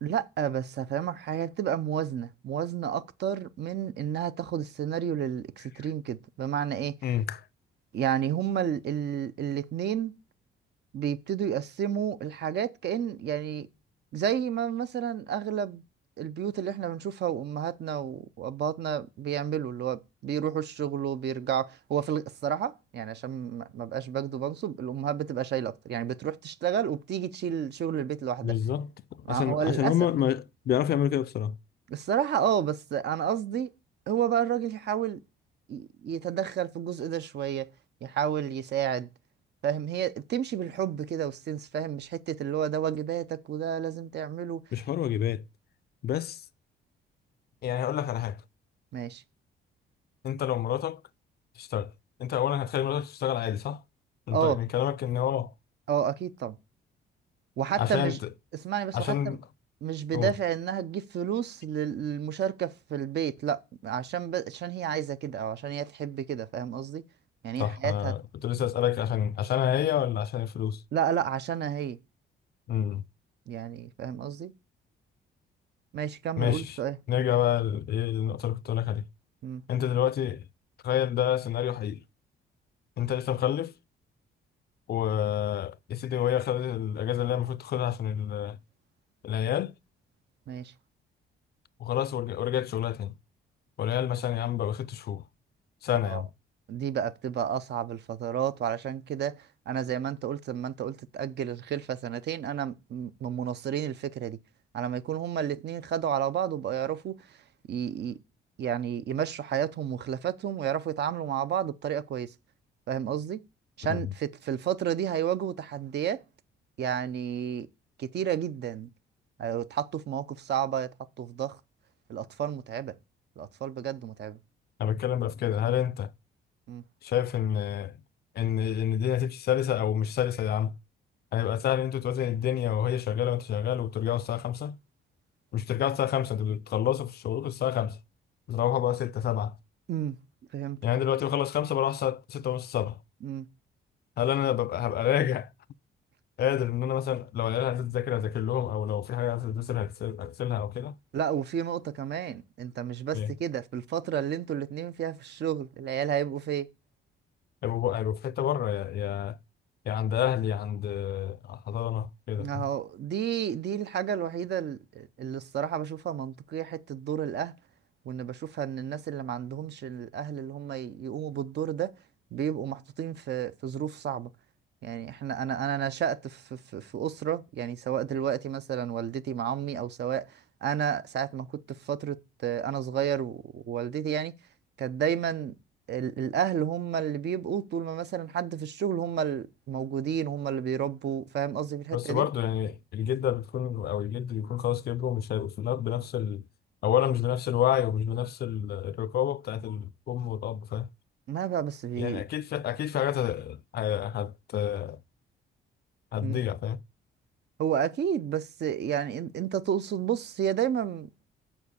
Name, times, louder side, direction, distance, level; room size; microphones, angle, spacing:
voice 1, 0.0-7.0 7.9-10.1 10.9-13.7 14.1-15.8 16.2-28.5 29.3-29.9 31.9-33.7 34.1-35.2 35.7-37.7 38.0-39.1 39.6-44.6 48.9-49.2 54.3-54.6 55.9-56.5 57.6-58.2 58.5-59.4 59.8-67.0 67.4-68.1 70.9-72.0 73.5-74.5 75.9-77.0 79.4-79.6 90.5-90.7 96.0-96.2 96.7-104.4 104.7-107.1 107.7-108.2 108.6-112.3 112.9-113.4 113.8-116.2 116.8-117.7 118.0-118.9 119.4-120.9 121.2-121.6 122.1-123.0 123.4-124.4 126.7-126.8 139.9-140.2 140.5-140.8 143.2-143.5 151.1-156.7 162.4-167.5 168.1-171.9 172.3-174.3 174.8-180.3 180.6-184.3 184.8-185.5 185.9-192.3 201.3-202.2 206.2-206.4 207.6-211.1, right 9 dB, 60° right, 0.6 m, -31 dB
voice 2, 7.0-7.4 28.4-28.9 29.3-31.6 44.7-45.4 46.0-46.4 47.6-48.4 50.2-51.0 51.6-51.9 52.2-53.8 54.3-55.5 57.8-58.2 58.9-59.4 60.1-60.3 67.6-70.8 72.7-73.0 76.4-76.8 77.1-79.0 79.7-80.4 80.8-82.0 83.0-83.7 84.9-88.6 89.2-89.7 91.8-93.1 93.8-95.2 95.8-96.3 113.9-114.0 124.8-126.1 127.0-127.9 128.4-130.7 131.3-134.8 135.5-138.0 138.5-139.5 140.8-143.0 144.2-145.5 146.4-151.0 153.1-153.3 157.6-159.4 159.9-162.7 191.9-196.4 196.8-200.9 202.0-205.0 206.1-206.8, left 10 dB, 55° left, 0.4 m, -28 dB
7.2 x 4.4 x 6.9 m
cardioid pair, 90°, 20 cm